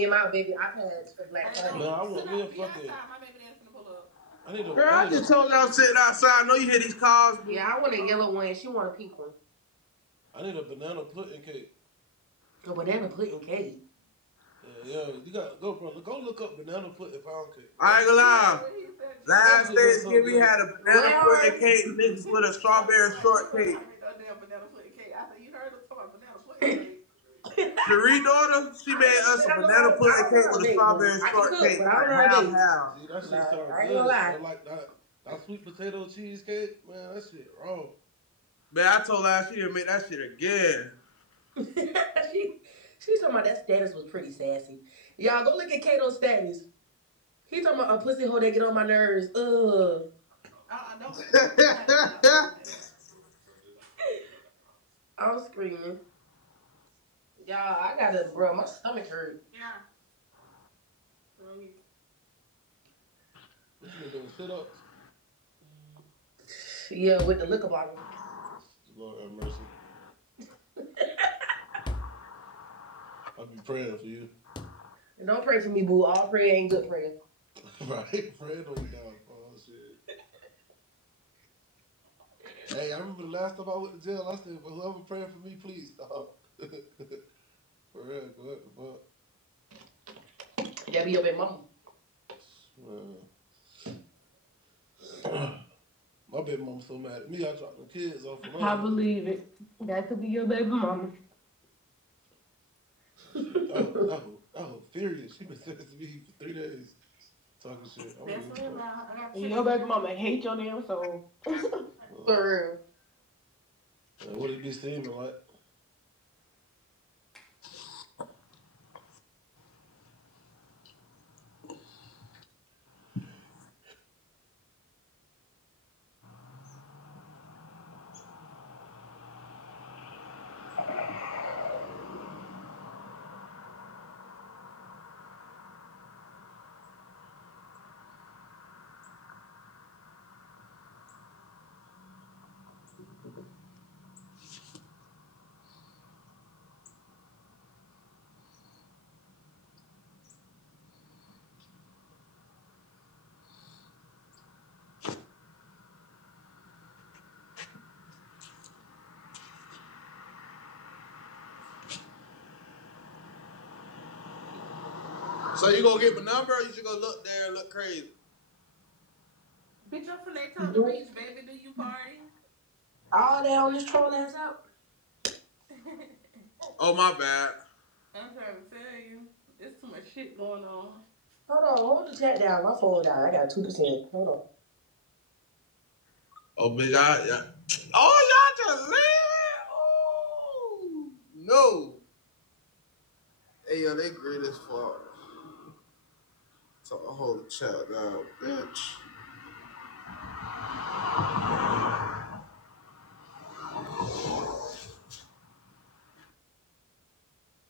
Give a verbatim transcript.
My baby iPads for Black Friday. No, I want me a fucking. My baby dad's gonna pull up. I need to. Girl, I just told y'all sitting outside. I know you hear these cars. Yeah, I want a yellow one. She want a pink one. I need a banana pudding cake. A banana pudding cake. Yeah, yeah. You got go, brother. Go look up banana pudding pound cake. I ain't gonna lie. Last Thanksgiving we had a banana pudding cake mixed with a strawberry shortcake. Goddamn banana pudding cake. I said you heard us talk about banana pudding cake. Cherie daughter, she made us a banana pudding cake with a strawberry shortcake. I don't know how. See, that shit sounds good. I like that. That sweet potato cheesecake, man, that shit raw. Man, I told last year to make that shit again. she, she's talking about that status was pretty sassy. Y'all go look at Kato's status. He talking about a pussy hole that get on my nerves. Ugh. I don't. I'm screaming. Y'all, I gotta, bro, my stomach hurt. Yeah. What you doing, sit-ups? Yeah, with the liquor bottle. Lord have mercy. I'll be praying for you. And don't pray for me, boo. All prayer ain't good prayer. Right? Praying on me down. Oh, shit. Hey, I remember the last time I went to jail, I said, well, whoever praying for me, please stop. For real, what the fuck? That be your baby mama. Man. My baby mama so mad at me, I dropped the kids off of I believe it. That could be your baby mama. That was furious. She been saying this to me for three days. Talking shit. That's real loud. And your baby mama hate your damn soul. For real. Yeah, what it be seeming like? So you gonna get my number, or you just gonna look there and look crazy? Bitch, I'm from Daytona Beach, baby. Do you party? All that on this troll ass out. Oh, my bad. I'm trying to tell you. There's too much shit going on. Hold on, hold the chat down. My phone down. I got two percent. Hold on. Oh, bitch, I, yeah. Oh, y'all just live? Oh, no. Hey, yo, they great as fuck. So I'll hold the chat down, bitch.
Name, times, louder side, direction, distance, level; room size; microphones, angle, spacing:
voice 1, 0.0-1.8 7.5-9.3 12.6-13.8 20.8-21.6 22.0-22.1 26.6-26.8 27.5-28.3 28.9-32.5 33.2-34.3 41.6-46.6 47.5-50.0 54.0-54.3 55.2-56.0 57.4-59.3 63.8-64.1 66.5-68.0 71.0-71.6 75.2-77.1 82.4-82.7 90.6-91.6 93.9-94.0 95.0-95.2 103.3-104.1 112.3-112.7 170.6-171.0 173.1-174.5 176.6-176.7 181.5-184.3, right 2 dB, 85° right, 2.5 m, -26 dB
voice 2, 1.2-4.1 8.0-8.3 18.1-20.7 22.1-22.4 22.7-26.9 27.2-27.5 28.6-28.7 29.7-29.9 31.3-31.7 49.0-49.3 50.5-54.4 54.6-54.8 59.5-59.9 60.3-60.6 61.4-61.8 65.6-66.0 78.8-79.0 82.3-82.4 106.4-106.5 107.2-107.3 108.2-110.0 112.0-112.1 164.5-164.6 169.8-172.3 175.7-176.5 178.1-179.3 179.6-181.1, right 2 dB, 65° right, 3.2 m, -42 dB
voice 3, 1.7-2.9 4.4-5.2 10.3-11.7 14.6-18.0 19.4-20.5 32.9-34.9 35.2-37.9 63.8-64.6 68.9-69.7 73.4-74.3 77.6-79.9 82.7-86.3 86.6-86.8 87.1-87.2 87.9-89.0 92.4-93.2 93.7-94.0 95.2-95.6 96.3-99.0 103.5-106.9 107.6-108.8 112.1-112.4 114.2-115.3 123.1-123.5 123.8-123.9, equal, 25° right, 1.9 m, -38 dB
voice 4, 4.7-7.6 17.8-18.6 19.3-23.7 27.9-29.4 29.7-32.9 38.7-40.9 51.3-52.8 68.2-68.6 72.3-73.3 111.5-111.6 117.7-118.0 128.6-128.8 129.2-135.0 155.0-155.1 159.7-159.8 160.2-162.0 163.0-168.0 176.8-177.5 186.6-187.4 187.7-192.0 193.7-195.0 195.3-195.5 196.9-202.4 203.4-205.2, left 5 dB, 80° left, 1.5 m, -24 dB
Bathtub hits impacts cantaloupe melon head, 67.2-67.6 69.4-69.7 71.9-72.2 74.6-74.8 76.7-76.9 78.8-79.0, left 1 dB, 20° left, 0.8 m, -36 dB
voice 5, 98.6-99.4 99.8-101.1 109.3-111.2 111.5-111.8, left 1 dB, ahead, 3.1 m, -29 dB
17.0 x 7.1 x 3.3 m
head